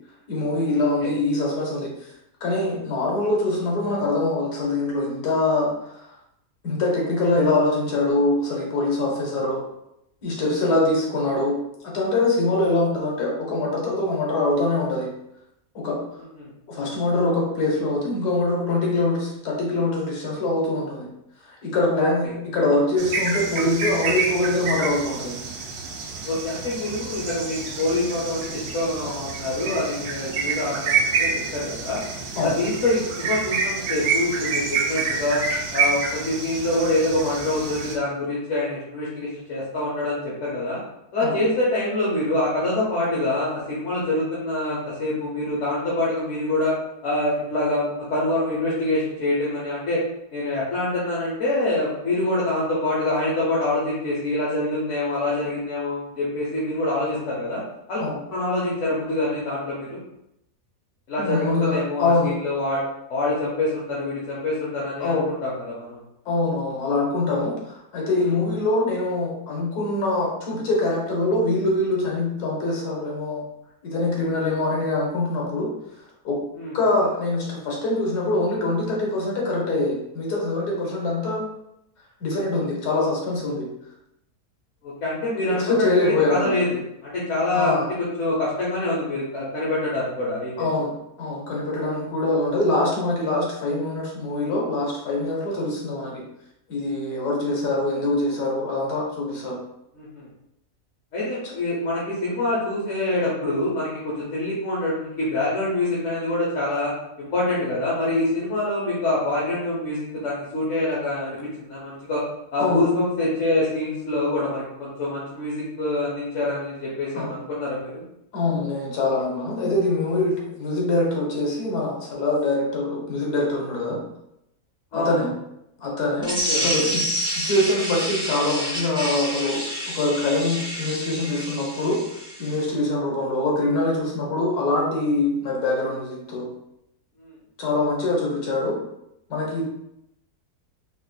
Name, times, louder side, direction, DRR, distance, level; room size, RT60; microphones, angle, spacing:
voice 1, 0.3-2.1 2.4-6.1 6.6-9.6 10.2-11.6 11.8-15.1 15.7-16.0 16.7-21.1 21.4-25.3 32.4-32.5 41.2-41.4 58.0-58.2 61.2-62.4 65.0-65.3 66.2-73.4 73.8-75.7 76.2-76.4 76.7-81.4 82.2-83.7 85.4-86.5 87.5-87.9 90.6-96.2 96.7-99.6 101.4-101.5 112.6-112.8 117.1-117.3 118.3-124.0 124.9-125.3 125.8-126.3 126.6-132.0 132.4-136.5 137.6-138.8 139.3-139.6, left 2 dB, 80° left, -2 dB, 1.5 m, -24 dB
voice 2, 0.8-1.1 10.4-10.7 16.4-16.5 22.0-22.3 26.2-32.0 32.4-35.4 35.7-40.8 41.1-46.7 47.0-50.0 50.3-57.6 57.9-58.0 58.3-60.0 61.1-62.8 63.1-65.1 65.4-66.0 68.2-68.3 76.5-76.7 84.8-90.7 91.9-92.0 99.9-100.3 101.1-106.9 107.2-112.2 112.5-118.0 124.9-125.2 126.2-126.9 137.2-137.3, left 2 dB, 55° left, -7 dB, 1.1 m, -25 dB
sound 1, 23.0-38.0, right 4 dB, 80° right, 1.1 m, -28 dB
sound 2, 126.2-132.6, equal, 5° right, 0.4 m, -28 dB
4.0 x 2.9 x 2.2 m, 0.83 s
omnidirectional pair, 1.7 m